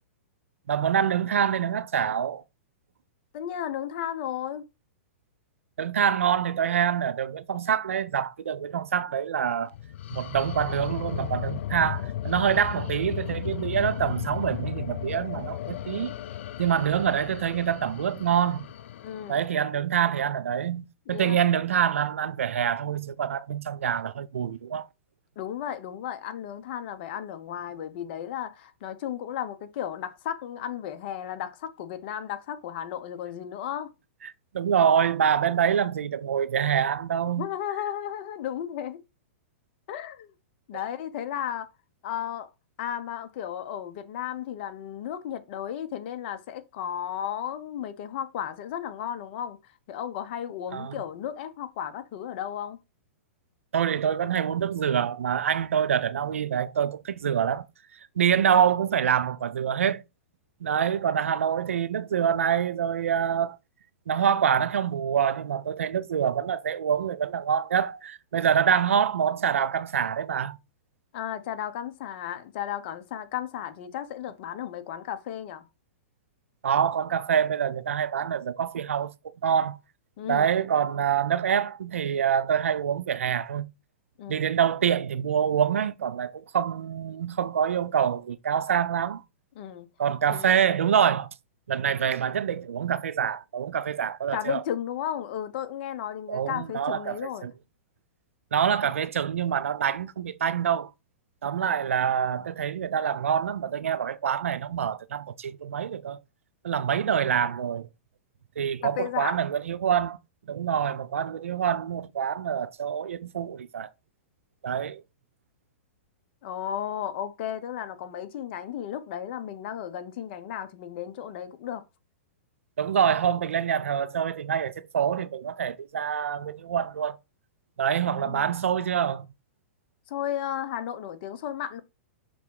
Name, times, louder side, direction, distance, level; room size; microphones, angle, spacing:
voice 1, 0.7-2.4 5.8-9.7 10.1-16.1 16.6-18.7 19.3-24.9 34.5-37.5 50.7-50.9 53.7-57.7 58.2-60.0 60.6-63.6 64.1-70.6 76.6-79.8 80.3-83.7 84.3-89.2 90.0-91.3 91.7-94.6 96.3-97.5 98.5-100.9 101.4-106.2 106.6-107.9 108.6-110.2 110.5-113.9 114.6-115.0 122.8-127.2 127.8-129.3, right 8 dB, 90° right, 0.5 m, -26 dB
voice 2, 3.3-4.6 19.0-19.4 21.1-21.4 25.4-33.9 37.4-39.0 39.9-40.3 40.7-41.7 42.0-42.5 42.8-49.6 49.9-52.8 71.1-75.6 80.2-80.5 84.2-84.5 89.6-89.9 90.3-90.7 94.3-97.5 108.8-109.4 116.4-121.8 128.1-128.5 130.1-131.8, left 10 dB, 50° left, 1.0 m, -34 dB
sound 1, 9.7-19.5, left 11 dB, 65° left, 0.6 m, -35 dB
5.9 x 3.6 x 4.7 m
hypercardioid pair, 135°, 7 cm